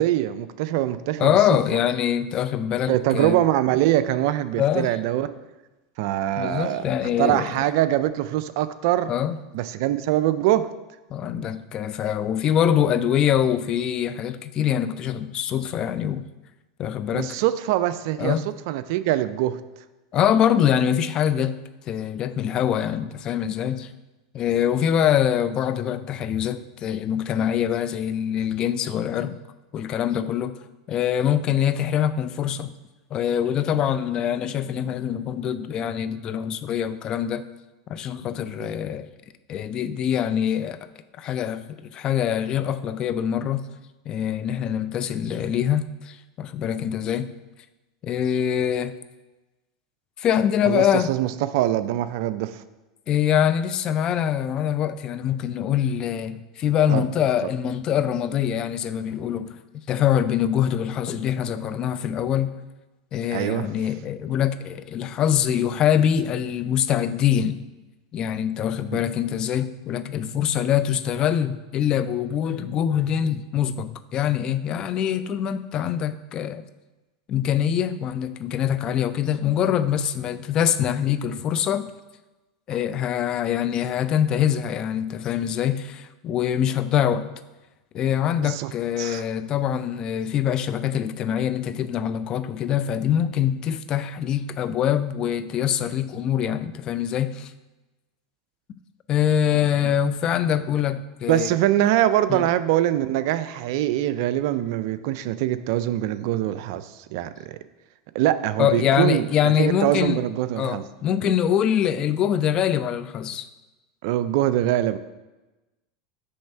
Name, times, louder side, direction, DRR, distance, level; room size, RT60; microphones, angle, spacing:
voice 1, 0.0-1.4 2.9-5.3 6.0-6.8 7.2-9.1 9.5-10.7 17.1-18.4 18.7-19.6 38.6-38.8 50.6-52.6 56.9-57.1 63.3-63.7 68.9-69.0 88.4-88.7 89.0-89.2 101.3-107.6 108.1-110.8 114.0-115.0, right 13 dB, 65° right, 13 dB, 0.3 m, -23 dB
voice 2, 1.2-3.4 4.6-4.9 6.4-7.5 9.1-9.4 11.1-16.3 16.8-17.4 18.2-18.4 20.1-21.6 21.9-23.9 24.3-29.4 29.7-30.6 30.9-32.7 33.1-37.4 37.9-39.1 39.5-40.8 41.2-43.6 44.1-47.3 48.0-48.9 50.2-51.1 53.1-59.6 59.9-62.5 63.1-67.7 68.1-76.7 77.3-81.9 82.7-87.3 87.9-97.5 99.1-101.6 102.3-102.5 108.6-110.2 110.6-113.5, left 9 dB, 40° left, 12 dB, 0.4 m, -24 dB
5.4 x 3.3 x 5.5 m, 1.1 s
hypercardioid pair, 105°, 2 cm